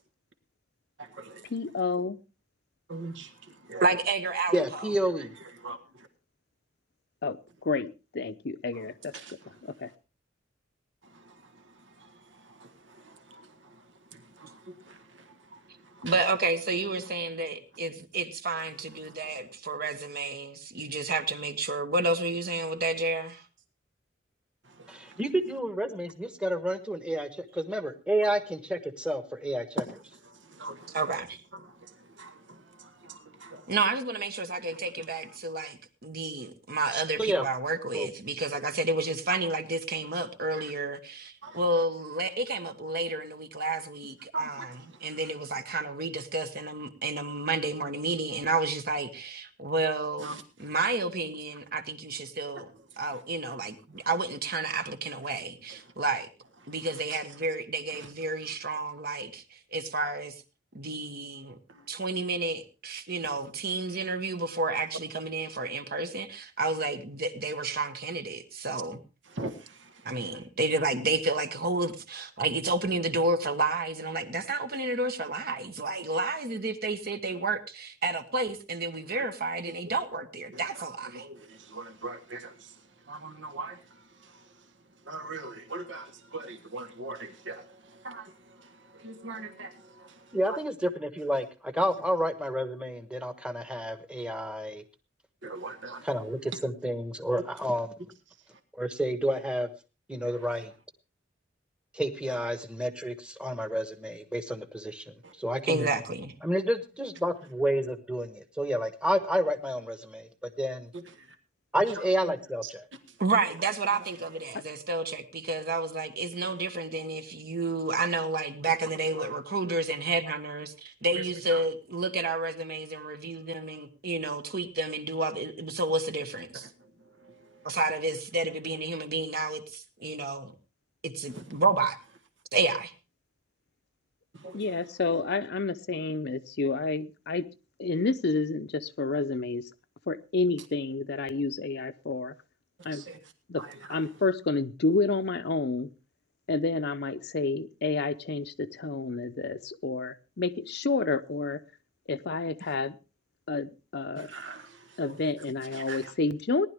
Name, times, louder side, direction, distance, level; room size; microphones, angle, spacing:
voice 1, 1.0-1.4 2.9-3.3 3.7-3.8 5.6-5.8 9.2-9.3 14.4-15.0 30.6-31.0 32.2-32.4 33.0-33.6 41.4-41.6 44.3-44.7 50.2-50.4 69.4-69.5 81.1-81.4 81.7-82.5 83.1-83.8 85.1-87.6 88.0-88.3 89.0-89.7 95.4-96.0 119.2-119.3 134.4-134.6 142.9-143.2 143.6-143.7 154.2-154.7 155.0-155.1 155.7-156.0, right 3 dB, 75° right, 1.6 m, -39 dB
voice 2, 1.5-2.2 7.2-7.4 7.6-9.1 9.8-9.9 134.5-137.4 137.8-139.6 140.1-142.3 142.8-143.0 143.5-143.6 143.9-145.9 146.5-151.6 152.1-153.0 153.5-154.3 155.0-156.7, left 3 dB, 60° left, 0.7 m, -29 dB
voice 3, 3.8-4.8 16.0-23.4 30.9-31.4 33.7-52.7 53.0-56.3 56.7-60.3 60.7-61.6 61.9-69.0 70.0-81.3 105.7-106.3 113.2-126.7 127.6-130.5 131.0-132.0 132.5-132.9, right 3 dB, 55° right, 1.6 m, -30 dB
voice 4, 4.5-5.3 24.9-29.8 36.9-37.4 37.9-38.1 90.3-94.8 96.0-97.9 98.8-99.7 100.1-100.7 101.9-105.9 106.4-110.3 110.6-110.9 111.7-112.9, equal, 5° right, 1.3 m, -30 dB
18.5 x 11.0 x 3.5 m
head